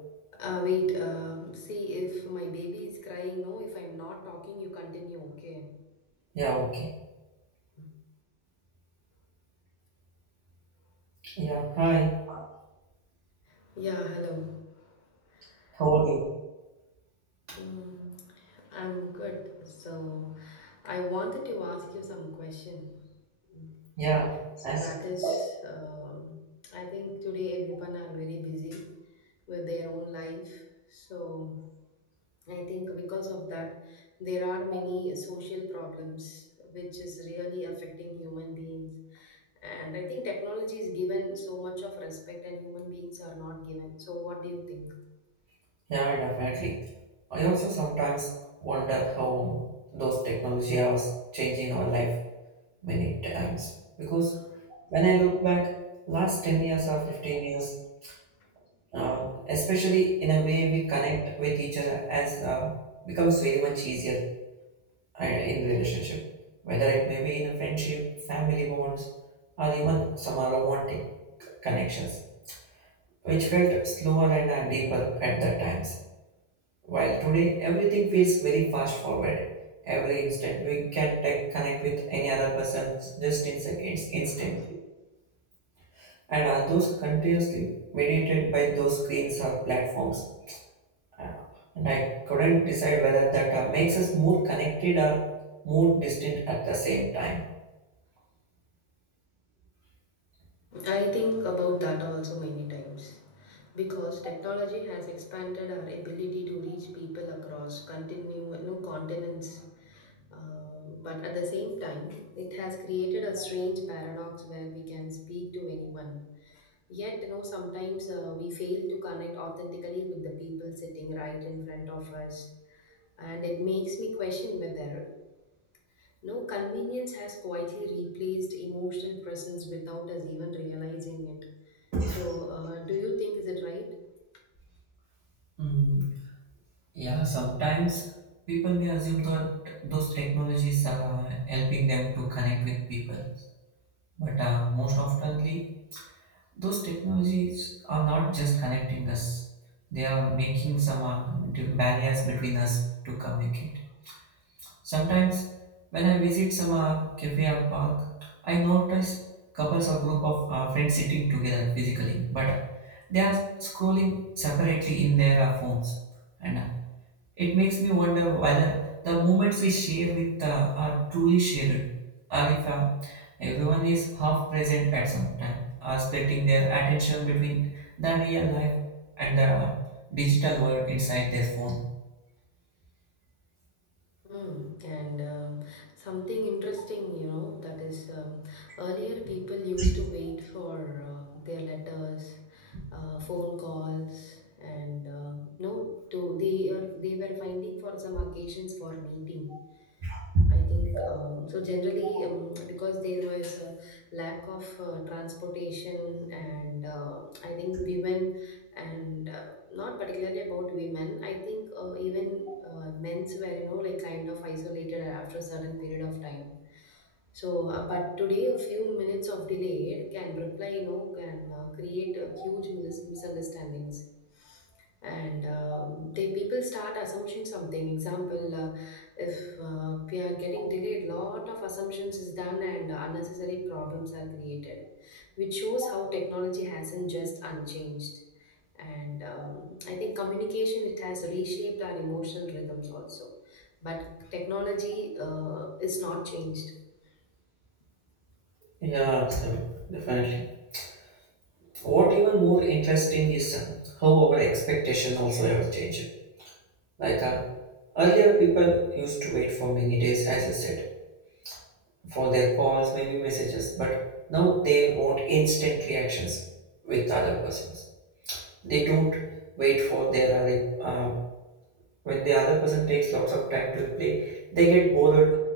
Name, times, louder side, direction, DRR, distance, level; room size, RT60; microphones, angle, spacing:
voice 1, 0.4-5.7 7.8-7.9 13.8-14.8 15.3-15.6 17.6-22.9 23.5-23.7 24.7-26.4 26.7-28.9 29.5-30.6 30.9-31.6 32.5-44.9 84.2-84.7 100.7-116.6 116.9-122.8 123.2-125.1 126.2-131.4 132.1-133.9 184.3-199.5 200.5-217.0 217.3-224.0 224.4-224.6 225.0-246.7, left 2 dB, 50° left, 1 dB, 0.6 m, -35 dB
voice 2, 6.3-6.9 11.2-12.5 15.7-16.3 24.0-24.3 24.6-24.9 25.2-25.4 45.9-46.7 47.3-48.3 48.6-49.6 49.9-52.2 52.8-53.7 54.0-54.3 54.9-55.7 56.1-57.7 58.0-58.2 58.9-62.8 63.0-64.2 65.1-66.2 66.6-69.1 69.6-71.0 71.6-72.2 72.5-72.6 73.2-76.0 76.8-79.4 79.8-84.6 85.9-90.6 91.2-91.3 91.7-95.2 95.6-97.4 131.9-132.2 135.6-136.1 136.9-138.0 138.5-143.2 144.2-145.6 145.9-146.0 146.6-149.4 149.9-153.7 154.0-154.1 154.8-155.4 155.9-159.2 159.5-165.9 166.4-166.8 167.4-171.9 172.3-178.8 179.2-179.7 180.1-181.8 189.8-189.9 192.7-192.8 200.0-200.6 200.9-201.1 222.4-222.5 225.7-225.8 248.8-249.6 249.9-250.4 250.7-250.9 251.7-256.0 256.4-256.5 257.0-257.4 257.9-260.8 261.4-261.6 262.0-264.0 264.3-266.4 266.8-267.8 268.3-271.2 272.0-275.3, right 3 dB, 65° right, -6 dB, 0.9 m, -26 dB
2.9 x 2.2 x 3.6 m, 1.1 s
omnidirectional pair, 1.2 m